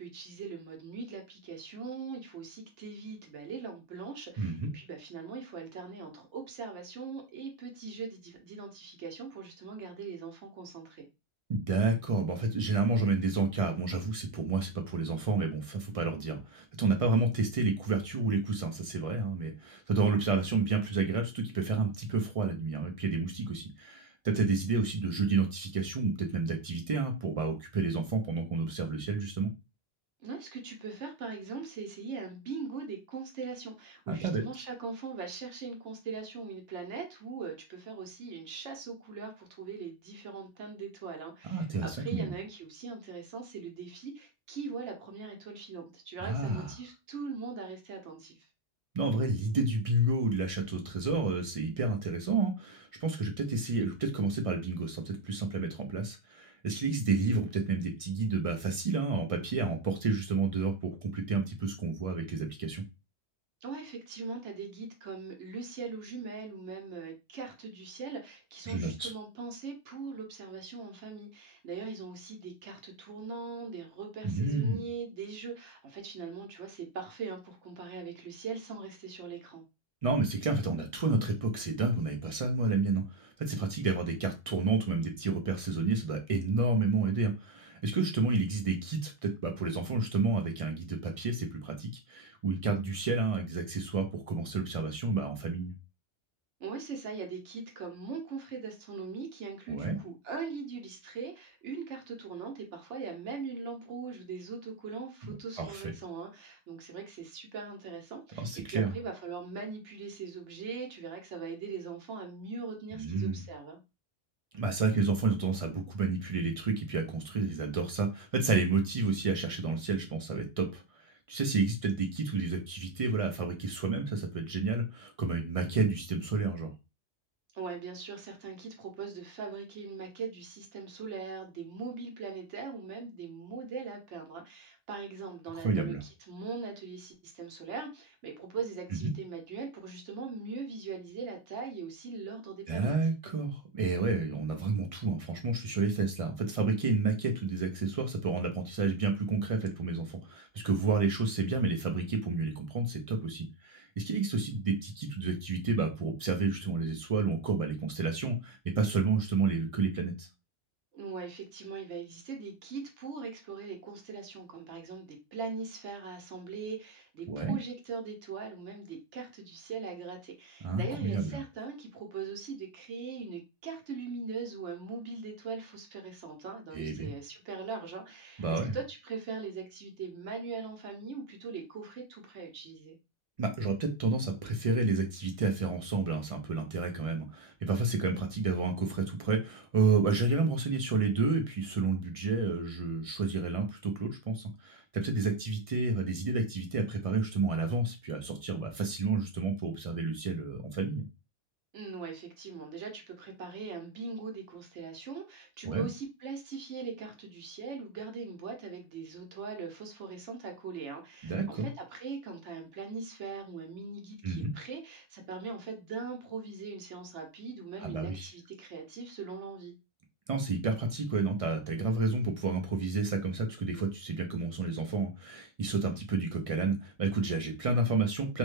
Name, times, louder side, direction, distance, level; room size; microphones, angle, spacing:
voice 1, 0.0-11.1 30.2-48.5 63.6-79.6 96.6-113.8 127.5-143.0 160.9-183.0 201.7-219.7, right 5 dB, 90° right, 1.1 m, -41 dB
voice 2, 4.4-4.7 11.5-29.5 34.1-34.4 41.5-42.3 46.2-46.7 48.9-62.8 68.7-69.1 74.2-74.8 80.0-95.7 99.7-100.0 105.6-105.8 108.4-108.9 112.9-113.4 114.5-120.8 121.3-126.7 135.6-136.0 142.7-160.3 167.3-167.6 170.6-171.4 176.7-177.1 178.4-178.8 183.4-201.1 205.6-205.9 211.2-211.7 214.2-214.5 217.8-218.3 220.3-228.4, right 3 dB, 50° right, 0.4 m, -30 dB
2.7 x 2.1 x 3.1 m
omnidirectional pair, 1.2 m